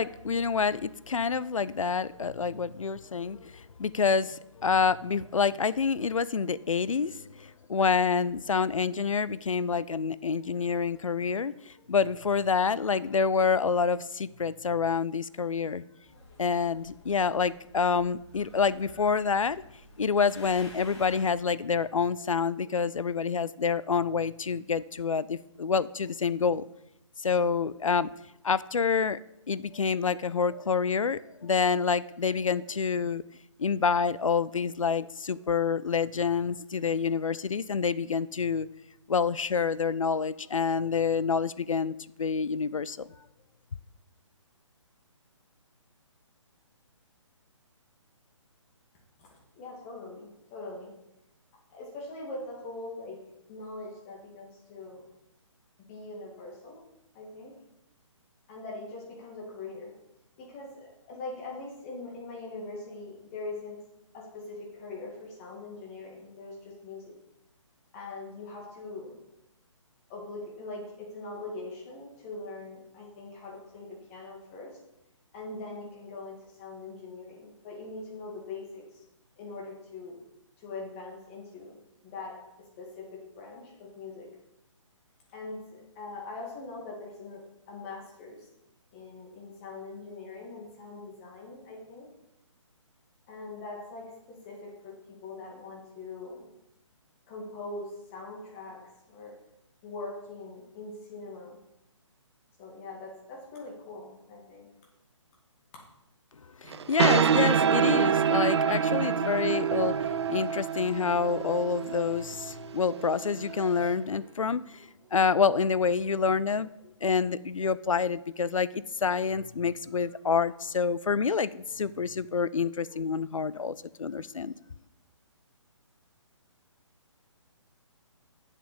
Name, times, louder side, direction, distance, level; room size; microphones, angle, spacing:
voice 1, 0.0-15.8 16.4-19.6 20.0-26.6 27.2-28.1 28.4-29.2 29.5-33.2 33.6-38.7 39.1-43.1 106.6-116.7 117.0-124.5, left 5 dB, 85° left, 0.4 m, -27 dB
sound 1, 16.0-21.3, left 2 dB, 60° left, 3.4 m, -52 dB
voice 2, 49.6-50.9 51.7-53.2 53.5-55.0 55.9-56.8 57.1-57.5 58.5-59.9 60.4-63.8 64.1-67.1 67.9-69.2 70.1-74.8 75.3-78.8 79.4-80.2 80.6-81.8 82.0-82.4 82.8-84.3 85.3-88.5 88.9-92.1 93.3-96.5 97.3-99.4 99.8-101.6 102.6-104.7, left 3 dB, 25° left, 2.2 m, -42 dB
sound 2, 106.7-113.9, right 7 dB, 60° right, 0.5 m, -27 dB
Dog, 114.5-115.3, right 4 dB, 15° right, 0.9 m, -49 dB
8.0 x 7.4 x 5.4 m
figure-of-eight pair, 140°, 16 cm